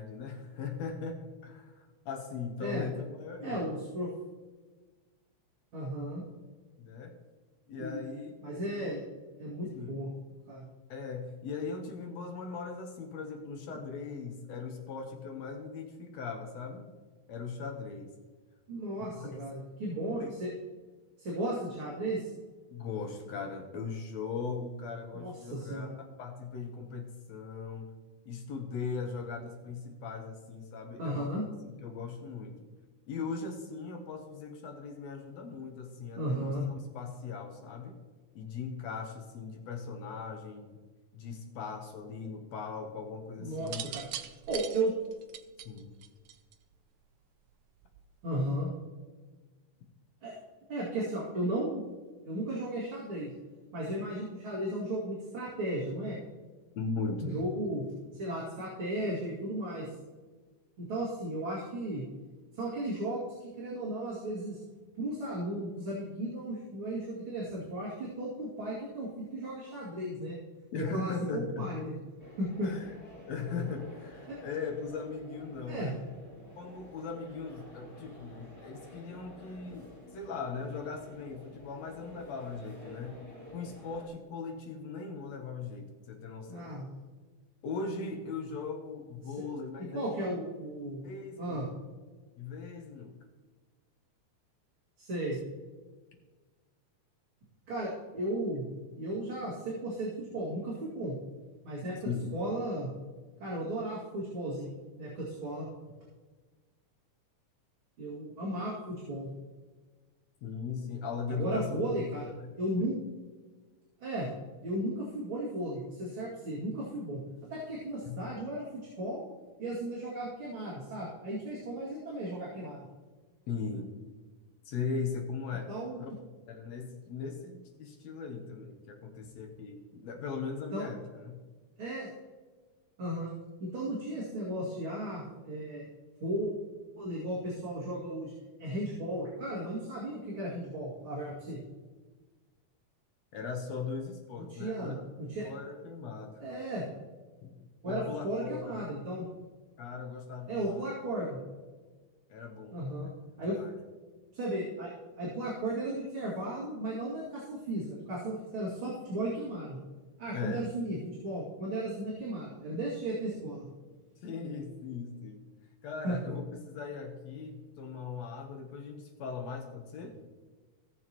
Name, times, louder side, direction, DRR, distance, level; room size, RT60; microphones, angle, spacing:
voice 1, 0.0-3.7 6.8-7.1 7.7-8.8 9.7-10.0 10.9-16.9 17.3-18.1 19.0-19.5 20.2-20.3 22.7-27.9 28.3-32.6 33.1-38.0 38.4-40.7 41.1-43.9 45.7-45.9 56.8-57.3 70.7-71.7 72.6-73.0 73.3-76.0 76.6-83.2 83.5-86.7 87.6-90.2 91.0-91.7 92.4-93.2 102.0-102.3 110.4-112.5 118.0-118.2 123.5-123.9 124.7-125.7 126.0-126.2 126.5-131.4 143.3-145.0 145.4-146.4 147.4-147.5 147.8-148.9 149.8-150.8 152.3-152.8 153.4-153.8 160.3-160.6 164.2-165.4 165.8-170.2, left 5 dB, 70° left, 4 dB, 2.0 m, -39 dB
voice 2, 3.4-4.1 5.7-6.2 7.8-8.0 8.4-9.0 9.4-10.1 10.5-10.7 13.7-13.8 18.7-20.5 21.2-22.3 25.1-25.9 31.0-31.4 36.2-36.6 43.4-44.0 44.5-44.9 48.2-48.7 50.2-50.3 50.7-51.8 52.2-53.3 53.7-56.2 57.2-57.8 58.1-59.9 60.8-62.0 62.5-64.6 65.0-70.4 70.8-71.9 72.4-72.7 74.3-74.4 75.7-75.9 86.5-86.9 89.2-89.3 89.9-91.0 91.4-91.6 95.0-95.4 97.7-98.7 98.9-101.2 101.6-102.9 103.4-104.7 105.0-105.7 108.0-109.3 111.3-112.3 112.6-112.9 114.0-114.3 114.6-117.2 117.5-119.2 119.6-122.9 125.7-126.2 130.7-130.8 131.8-132.1 133.0-133.3 133.6-135.9 136.2-136.5 137.0-138.3 138.6-141.6 144.4-145.5 146.4-146.9 147.8-149.3 150.5-151.4 152.7-153.1 153.4-153.6 154.3-159.8 160.2-163.7 166.0-166.3, right 1 dB, 45° right, -7 dB, 2.9 m, -35 dB
Tinkling Shells, 43.6-46.7 47.8-48.2, right 11 dB, 75° right, 1.8 m, -41 dB
sound 1, 72.2-84.1, left 1 dB, 5° left, 1.7 m, -51 dB
17.0 x 6.9 x 3.0 m, 1.3 s
omnidirectional pair, 3.5 m